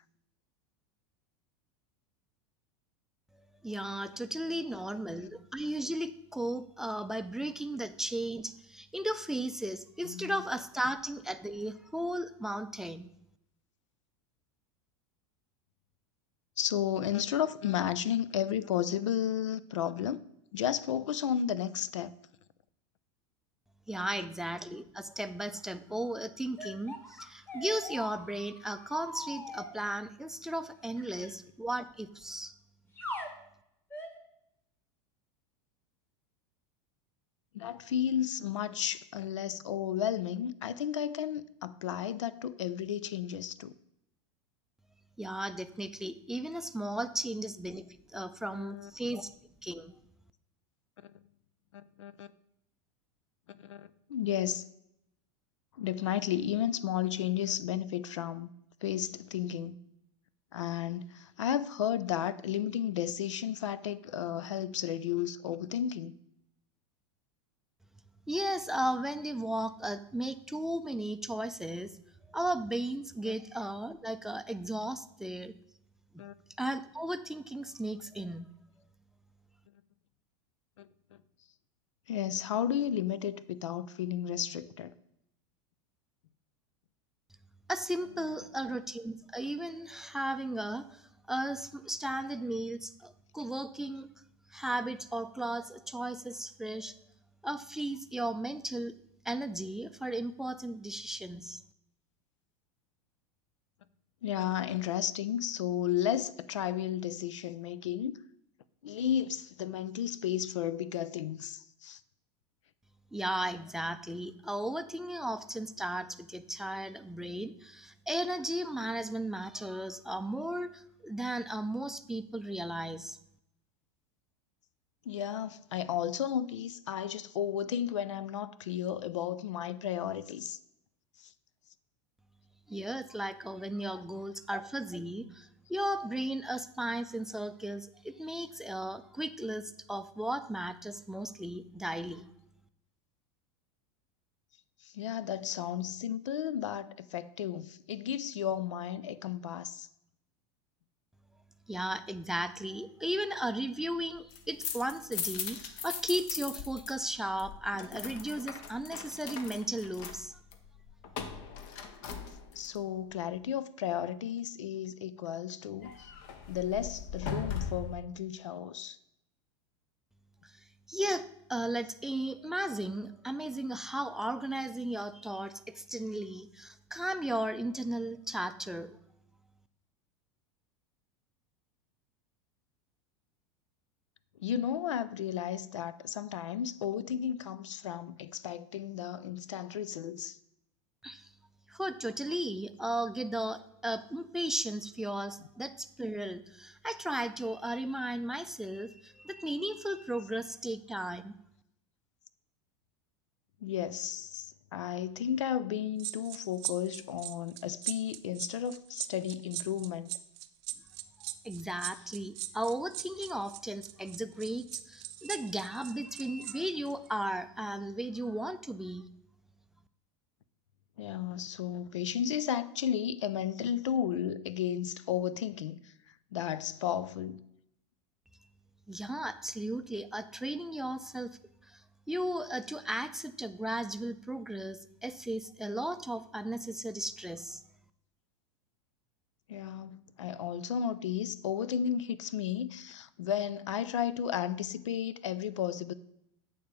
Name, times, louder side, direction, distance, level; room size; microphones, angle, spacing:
voice 1, 3.6-13.1 23.9-32.5 45.2-49.3 49.6-49.9 68.3-71.9 72.3-75.5 76.6-78.5 87.7-91.0 91.3-94.1 94.5-96.9 97.4-98.9 99.3-101.6 113.1-123.2 132.7-142.2 151.7-160.4 170.9-179.0 191.0-191.3 191.7-201.3 211.4-219.0 228.9-231.3 231.7-231.8 232.1-237.6, right 1 dB, 5° right, 0.4 m, -35 dB
voice 2, 10.0-10.4 16.6-20.2 20.5-22.1 37.5-43.7 48.5-48.9 51.7-52.3 53.5-54.6 55.8-58.5 58.8-59.7 60.5-66.1 73.3-73.4 76.2-76.3 80.8-80.9 82.1-84.9 104.2-108.2 108.8-112.0 125.1-130.6 133.9-134.0 144.8-149.9 162.5-166.1 166.5-169.0 184.4-190.4 203.6-210.1 221.0-225.9 226.3-227.4 239.5-245.9, left 10 dB, 85° left, 0.4 m, -33 dB
sound 1, 26.6-29.7 31.0-31.3 33.0-33.3 33.9-34.2, left 1 dB, 15° left, 1.2 m, -42 dB
Opening closing door with keys, 154.2-156.9 157.2-162.8 165.8-168.0, left 7 dB, 60° left, 0.9 m, -39 dB
sound 2, 206.0-216.5 216.9-217.1, right 18 dB, 60° right, 0.6 m, -39 dB
8.6 x 3.5 x 6.6 m
hypercardioid pair, 100°, 15 cm